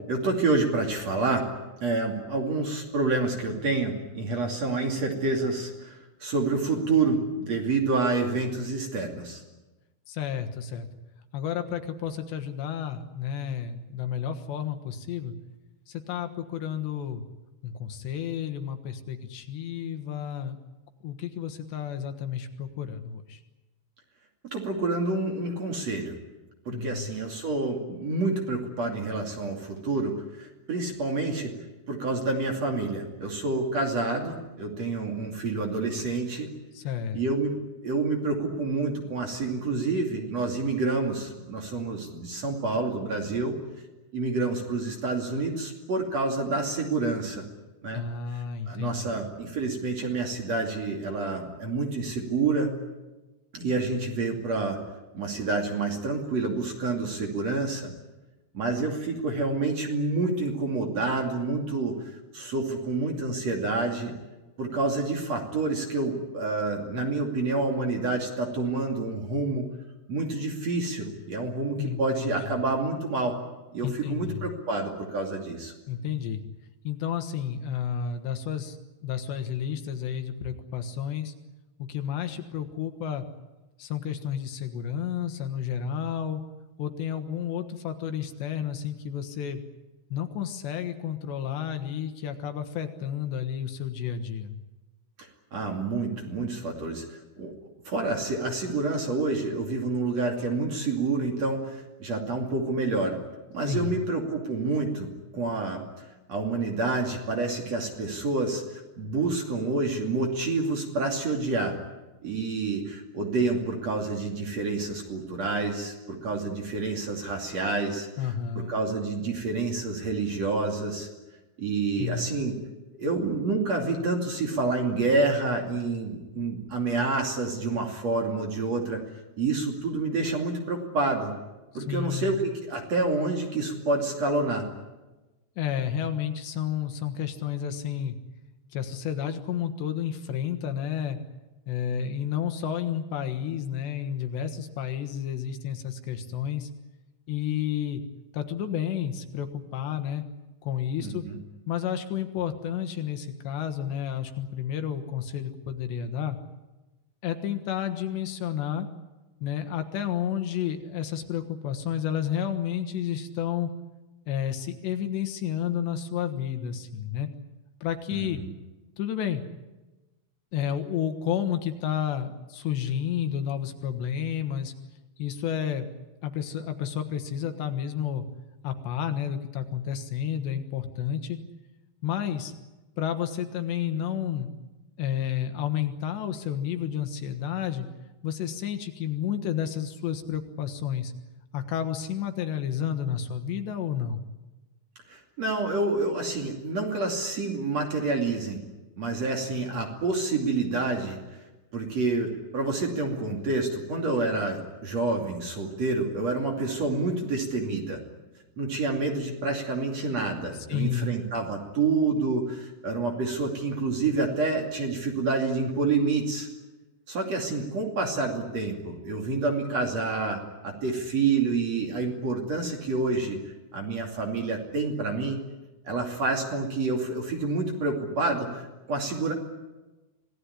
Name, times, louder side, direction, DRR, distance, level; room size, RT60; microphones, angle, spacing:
voice 1, 0.1-1.5 1.8-9.4 24.4-26.2 26.6-31.5 31.9-36.5 37.1-43.5 44.1-47.4 47.8-48.0 48.3-52.7 53.5-54.8 55.1-57.9 58.5-61.9 62.3-64.1 64.6-69.7 70.1-73.4 73.7-75.7 95.2-97.0 97.4-97.5 97.8-103.2 103.5-111.8 112.2-121.1 121.6-122.6 123.0-129.0 129.4-131.3 131.7-134.7 151.0-151.4 168.1-168.5 195.1-198.6 199.0-201.2 201.7-208.0 208.6-216.5 217.1-225.4 225.8-229.3, right 3 dB, 40° right, 2 dB, 3.3 m, -28 dB
voice 2, 10.1-10.9 11.3-15.4 15.9-17.2 17.6-20.6 21.0-23.4 26.7-27.1 36.8-37.2 47.9-49.2 71.8-72.6 73.8-74.4 75.9-76.4 76.9-78.8 79.0-81.3 81.8-83.3 83.8-86.4 86.8-89.6 90.1-94.5 103.7-103.9 118.2-118.8 122.0-122.3 131.9-132.4 135.6-138.2 138.7-141.2 141.7-146.7 147.3-148.0 148.3-150.2 150.6-151.2 151.7-156.4 157.2-158.9 159.4-163.7 164.3-167.3 167.8-168.4 169.0-169.4 170.5-174.7 175.2-175.9 176.2-178.3 178.6-181.4 182.0-182.5 183.0-184.5 185.0-187.9 188.2-191.1 191.5-194.2 210.7-211.2, left 9 dB, 75° left, 8 dB, 3.6 m, -31 dB
26.5 x 18.5 x 10.0 m, 1.1 s
omnidirectional pair, 5.2 m